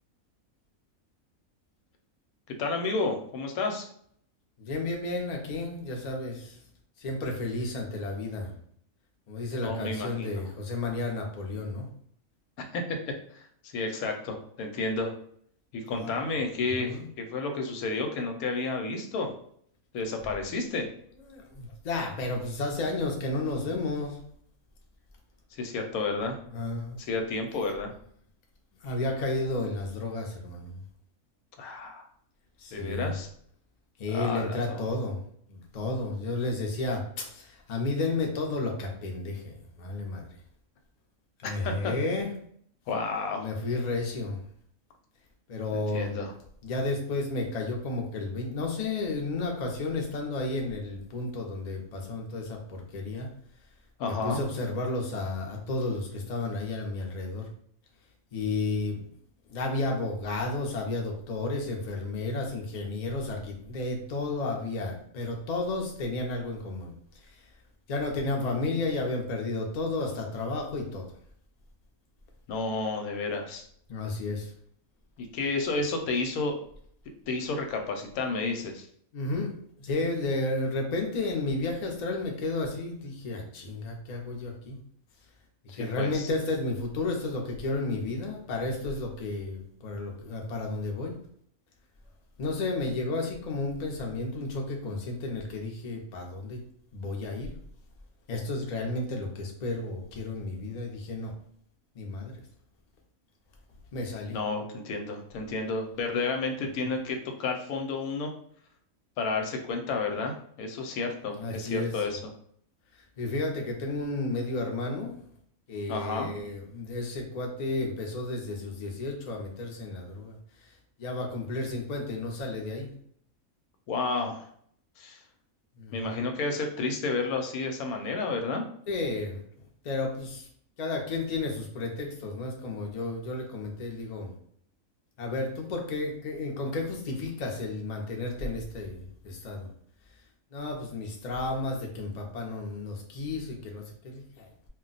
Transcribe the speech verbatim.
¿Qué tal, amigo? ¿Cómo estás? Bien, bien, bien, aquí, ya sabes, siempre feliz ante la vida, como dice la No, me canción de imagino. José María Napoleón, ¿no? Sí, exacto, te entiendo. Y Sí. contame, ¿qué, Ujú. qué fue lo que sucedió que no te había visto? ¿Te desapareciste? Ah, pero pues hace años que no nos vemos. Sí, es cierto, ¿verdad? Ah, Hacía tiempo, ¿verdad? había caído en las drogas, hermano. Ah, ¿de Sí, veras? y le entré Ah, a no. todo, todo. Yo les decía, a mí denme todo lo que apendeje, vale madre. Eh, me Wow, fui recio. te Pero entiendo. ya después me cayó como que el veinte, no sé, en una ocasión estando ahí en el punto donde pasaban toda esa porquería, me puse a Ajá. observarlos a, a todos los que estaban ahí a mi alrededor. Y había abogados, había doctores, enfermeras, ingenieros, arquitectos, de todo había, pero todos tenían algo en común. Ya no tenían familia, ya habían perdido todo, hasta trabajo y todo. No, de veras. Así es. ¿Y qué eso, eso te hizo, te hizo recapacitar, me dices? Ujú. Sí, de repente en mi viaje astral me quedo así, dije, ah, chinga, ¿qué hago yo aquí? Dije, Sí, realmente pues. este es mi futuro, esto es lo que quiero en mi vida, para esto es lo que, para, lo, para donde voy. No sé, me llegó así como un pensamiento, un choque consciente en el que dije, ¿para dónde voy a ir? Esto es realmente lo que espero o quiero en mi vida y dije, no, ni madres. Me salí. No, te entiendo, te entiendo. Verdaderamente tiene que tocar fondo uno para darse cuenta, ¿verdad? Eso es cierto, es Así cierto es. eso. Y fíjate que tengo un medio hermano, Ajá. eh, ese cuate empezó desde sus dieciocho a meterse en la droga. Ya va a cumplir cincuenta y no sale de ahí. Wow. Me imagino que debe ser triste verlo así de esa manera, ¿verdad? Sí, pero pues cada quien tiene sus pretextos, ¿no? Es como yo, yo le comenté y digo, a ver, ¿tú por qué, qué- con qué justificas el mantenerte en este estado? No, pues mis traumas de que mi papá no nos quiso y que no sé qué.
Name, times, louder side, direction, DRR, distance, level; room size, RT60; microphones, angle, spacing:
voice 1, 2.6-3.9 9.6-10.4 12.6-13.5 13.7-15.1 15.7-19.3 19.9-20.9 25.6-26.4 27.1-27.9 31.6-32.0 32.7-33.3 34.1-34.8 41.4-41.9 42.9-43.5 45.7-46.3 54.0-54.4 72.5-73.6 75.2-76.6 77.3-78.9 85.7-86.3 104.3-108.3 109.2-112.2 115.9-116.3 123.9-124.4 125.0-125.2 125.9-128.6, left 3 dB, 90° left, 4 dB, 1.1 m, -31 dB
voice 2, 4.6-6.6 7.0-8.5 9.3-11.9 16.0-16.1 16.6-17.1 21.2-24.2 26.5-27.0 28.8-30.7 32.6-33.2 34.0-35.2 35.5-40.3 41.4-42.3 43.4-44.4 45.5-46.2 46.6-53.3 54.1-57.5 58.3-59.0 59.5-66.9 67.3-67.4 67.9-71.1 73.9-74.5 79.1-79.5 79.8-84.8 85.6-91.1 92.4-96.6 96.9-97.5 98.3-101.3 101.9-102.4 103.9-104.4 106.8-107.0 111.4-111.9 113.2-115.2 115.7-120.4 121.0-122.9 125.8-126.2 128.9-129.4 129.8-130.5 130.8-134.3 135.2-139.7 140.5-144.4, left 2 dB, 50° left, 1 dB, 0.4 m, -32 dB
2.4 x 2.2 x 3.8 m, 0.63 s
omnidirectional pair, 1.5 m